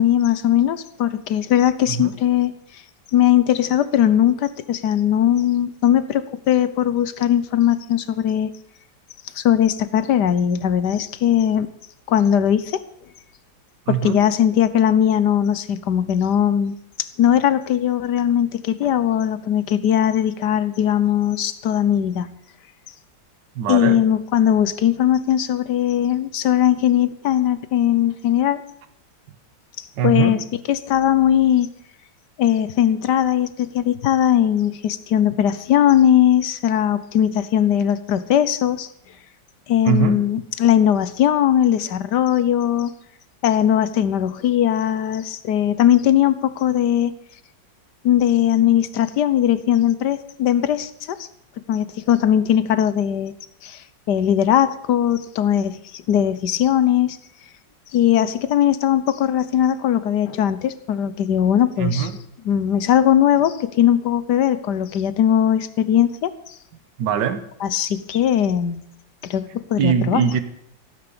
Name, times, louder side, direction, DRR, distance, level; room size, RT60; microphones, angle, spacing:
voice 1, 0.0-2.5 3.1-8.5 9.4-11.7 12.1-12.8 13.9-22.3 23.7-28.6 29.8-30.4 30.7-31.7 32.4-38.9 39.7-42.9 43.4-47.1 48.0-51.3 51.7-53.3 53.6-57.2 57.9-62.1 62.5-66.3 67.6-68.8 69.2-70.2, left 10 dB, 70° left, 14 dB, 1.4 m, -19 dB
voice 2, 13.9-14.2 23.5-24.0 30.0-30.4 39.8-40.2 61.8-62.2 67.0-67.4 69.8-70.4, right 7 dB, 70° right, 11 dB, 1.7 m, -21 dB
16.0 x 9.4 x 6.9 m, 0.72 s
omnidirectional pair, 2.0 m